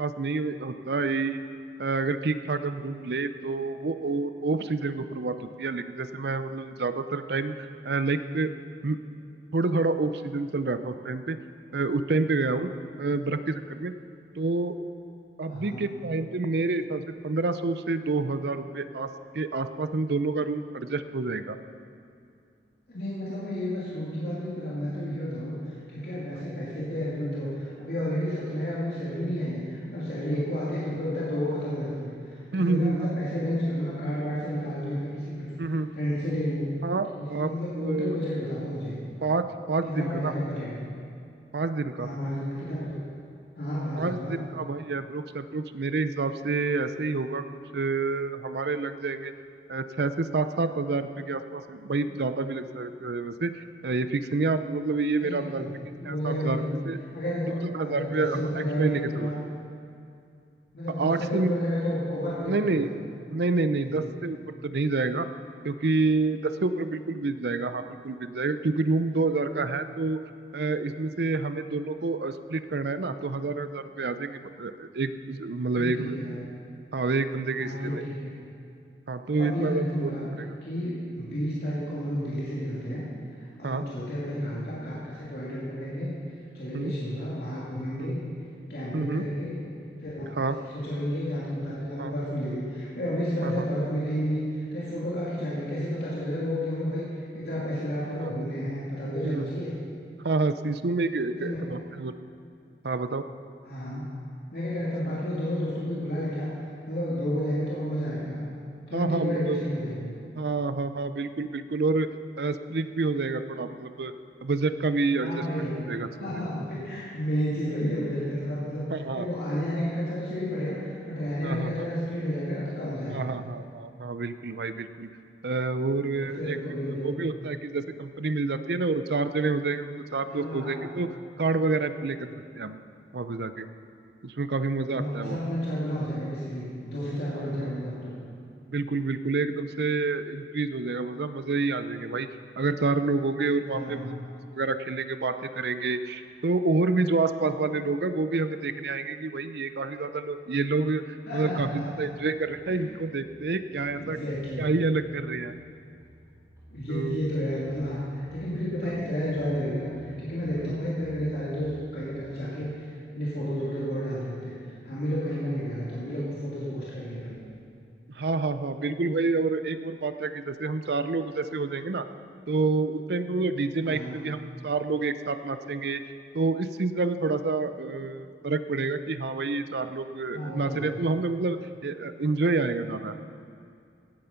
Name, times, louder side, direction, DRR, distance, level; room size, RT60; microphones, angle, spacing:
voice 1, 0.0-1.4 1.8-8.5 8.8-9.0 9.5-11.4 11.7-12.7 13.0-13.9 14.4-14.8 15.4-19.1 19.3-21.6 32.5-33.1 35.6-35.9 36.8-38.2 39.2-40.3 41.5-42.1 43.9-47.4 47.7-49.3 49.7-55.8 56.0-57.0 57.6-59.3 61.0-61.5 62.4-62.9 63.3-65.3 65.6-70.2 70.5-76.2 76.9-78.0 79.1-80.5 83.6-83.8 86.7-86.9 88.0-88.1 88.9-89.2 90.4-90.6 92.0-92.1 93.4-93.7 98.2-98.4 99.2-99.5 100.2-102.2 102.8-103.2 105.1-105.2 108.9-109.6 110.4-112.1 112.4-114.1 114.4-116.1 118.9-119.3 121.4-121.9 123.1-125.1 125.4-126.6 126.9-131.1 131.4-132.8 133.1-133.7 134.2-135.4 137.3-137.7 138.7-142.3 142.6-144.2 144.5-154.2 154.6-155.5 156.9-157.2 160.6-160.7 168.1-172.1 172.5-176.0 176.3-181.6 181.8-183.2, right 3 dB, 70° right, 11 dB, 0.6 m, -28 dB
voice 2, 15.5-15.9 22.9-35.5 35.9-36.6 37.1-39.0 39.8-40.8 42.0-43.0 43.6-44.4 55.2-55.7 56.0-56.7 57.1-59.4 60.7-62.9 63.8-64.1 75.7-76.4 77.6-78.3 79.4-80.3 80.6-83.0 83.6-86.1 86.5-88.2 88.7-89.6 90.0-90.3 90.6-99.7 101.4-101.6 103.6-104.0 104.5-106.5 106.9-108.5 108.9-110.1 115.2-115.8 116.2-123.3 126.2-127.1 130.3-130.9 135.0-138.1 143.7-144.1 151.3-152.0 152.7-152.8 153.9-154.7 156.7-167.4 173.8-174.1 180.3-180.8, equal, 60° left, -8 dB, 2.7 m, -31 dB
sound 1, 152.3-161.9, equal, 20° right, 3.8 m, -54 dB
16.5 x 9.0 x 5.8 m, 2.5 s
head